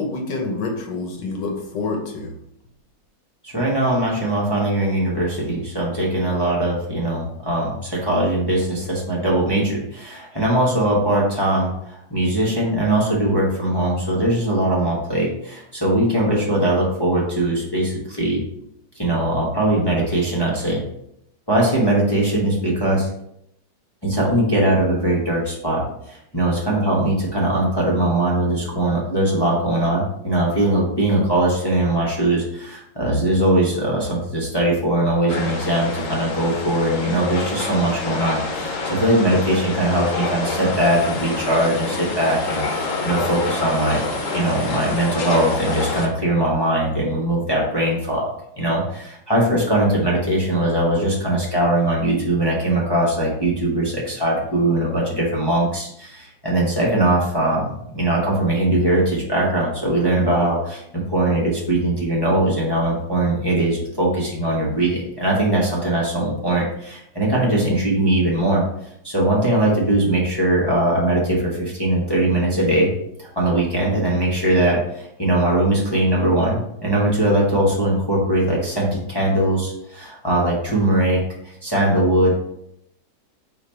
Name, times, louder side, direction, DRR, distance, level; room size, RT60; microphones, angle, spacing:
voice 1, 0.0-2.3, left 3 dB, 80° left, 1 dB, 1.5 m, -27 dB
voice 2, 3.4-18.4 18.9-20.8 21.5-23.1 24.0-44.0 44.3-48.3 48.6-68.6 69.0-72.9 73.2-82.3, right 1 dB, 25° left, -5 dB, 0.5 m, -20 dB
sound 1, 35.3-46.1, left 3 dB, 60° left, 1.0 m, -27 dB
4.9 x 2.4 x 4.3 m, 0.76 s
omnidirectional pair, 1.9 m